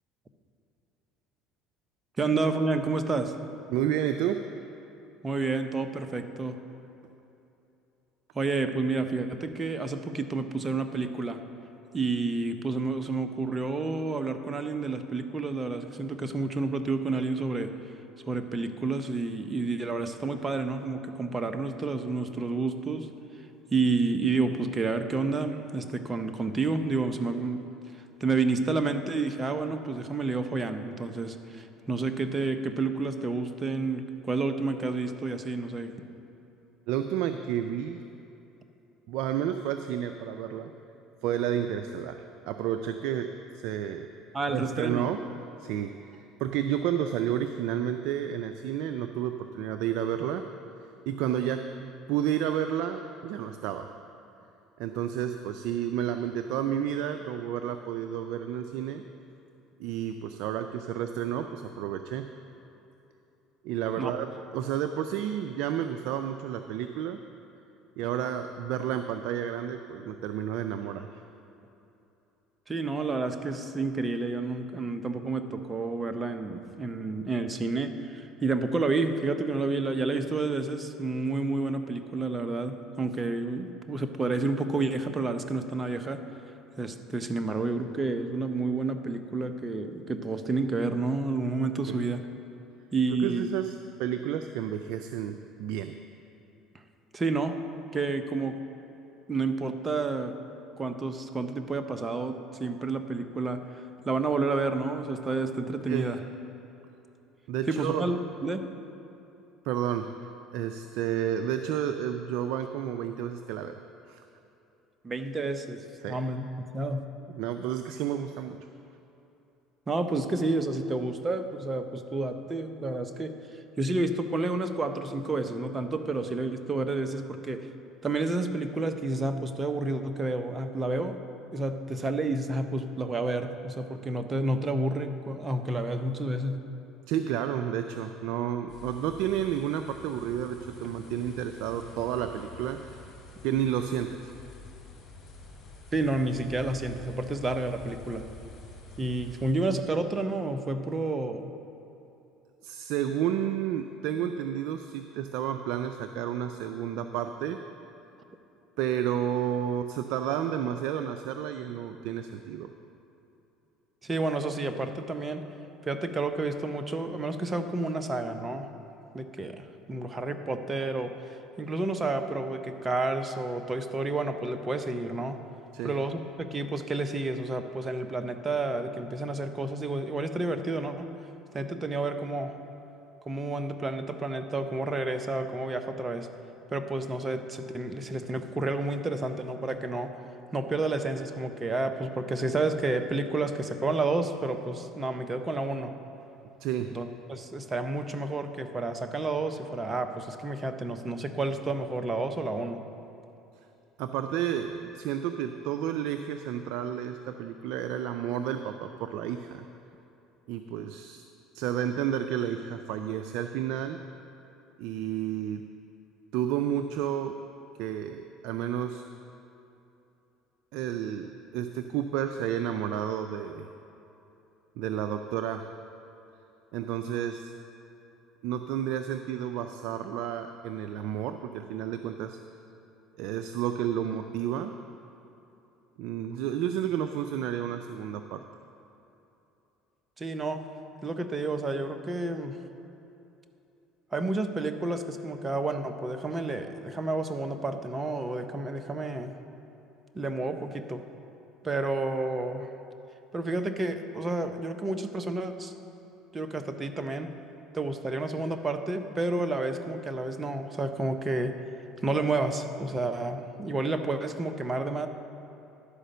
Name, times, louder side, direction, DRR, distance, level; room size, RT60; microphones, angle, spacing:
voice 1, 2.2-3.3 5.2-6.6 8.3-11.4 11.9-17.7 18.3-23.1 23.7-27.6 28.2-35.9 44.3-45.1 64.0-64.1 72.7-86.2 86.8-92.2 92.9-93.5 97.1-97.6 97.9-98.6 99.3-100.3 100.8-103.6 104.0-106.2 107.7-108.6 115.0-116.4 116.7-117.0 119.9-123.4 123.8-127.7 128.0-131.2 131.5-136.6 145.9-148.3 149.0-151.5 164.0-165.5 165.8-168.7 169.1-171.2 171.6-175.4 175.8-181.1 181.5-182.5 183.3-186.3 186.7-190.1 190.5-195.9 196.9-202.8 240.2-240.6 241.0-242.6 244.1-249.3 250.1-251.0 251.6-252.7 253.3-255.7 256.3-257.3 257.7-261.6 262.0-265.1, right 3 dB, 25° right, 7 dB, 0.7 m, -30 dB
voice 2, 3.7-4.4 36.9-38.0 39.1-40.7 41.2-43.3 43.5-44.1 44.5-45.2 45.6-50.4 51.1-53.9 54.8-59.0 59.8-62.3 63.6-67.2 68.0-71.2 91.9-92.1 93.2-95.9 105.9-106.1 107.5-108.0 109.6-113.8 114.1-114.2 116.0-116.2 117.3-118.6 137.1-143.0 143.4-144.3 152.6-157.6 158.8-162.7 175.7-175.9 196.6-196.9 204.0-209.7 210.5-211.2 211.5-214.0 214.8-215.6 216.3-217.3 217.8-219.0 220.7-223.7 224.8-225.7 226.7-227.5 228.4-232.4 233.2-234.7 236.0-238.4, right 10 dB, 75° right, 7 dB, 0.4 m, -31 dB
sound 1, 138.7-149.5, left 2 dB, 45° left, 2.4 m, -48 dB
11.5 x 5.0 x 6.6 m, 2.9 s
supercardioid pair, 105°, 0 cm